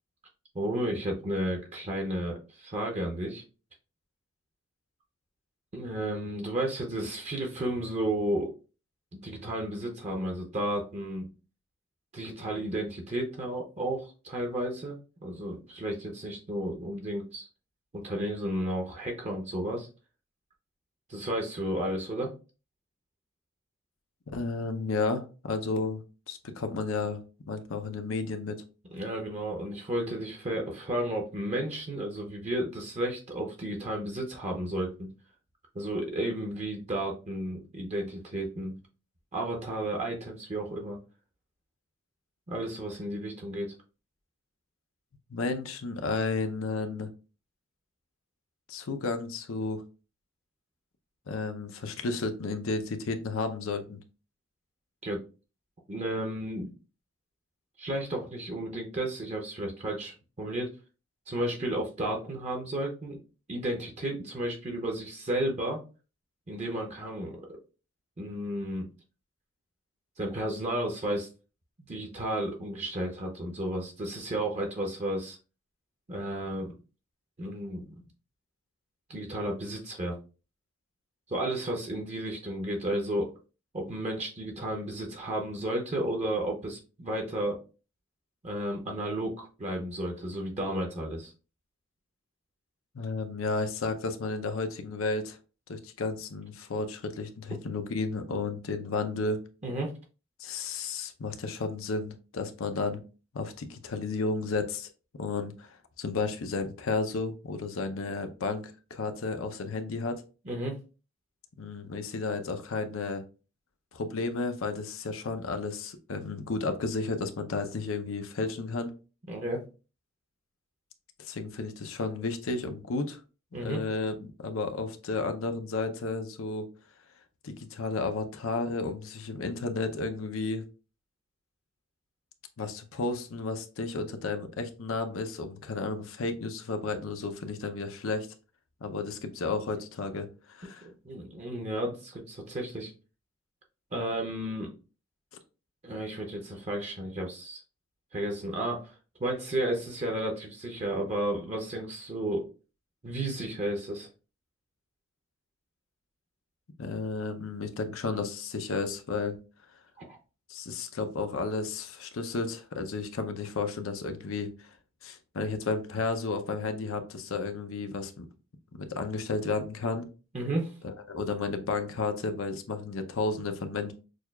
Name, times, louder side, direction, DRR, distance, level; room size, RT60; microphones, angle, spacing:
voice 1, 0.5-3.4 5.7-8.5 9.1-11.3 12.1-17.5 17.9-19.9 21.1-22.3 28.9-35.1 35.7-38.8 39.3-41.0 42.5-43.7 55.0-55.2 55.9-56.7 57.8-60.7 61.3-63.2 63.5-65.8 66.5-67.4 68.2-68.9 70.2-71.3 71.9-75.4 76.1-76.7 77.4-78.0 79.1-80.2 81.3-83.3 83.7-87.6 88.4-91.3 99.6-99.9 110.4-110.8 119.3-119.6 123.5-123.8 140.8-142.9 143.9-144.7 145.8-147.6 148.1-148.9 149.2-152.5 153.0-154.1 160.0-160.2 170.3-170.7, right 1 dB, 35° right, 1 dB, 0.7 m, -33 dB
voice 2, 24.3-27.2 27.5-28.6 45.3-47.1 48.7-49.8 51.3-54.0 92.9-95.4 95.7-99.4 100.4-103.0 103.3-104.9 105.2-110.2 111.6-113.2 113.9-118.9 121.2-123.2 123.6-126.7 127.4-130.6 132.6-138.3 138.8-140.9 156.8-159.4 160.5-164.7 165.0-168.3 168.7-170.1 171.1-173.9, left 3 dB, 85° left, 8 dB, 0.6 m, -32 dB
6.2 x 2.3 x 2.3 m, 0.33 s
head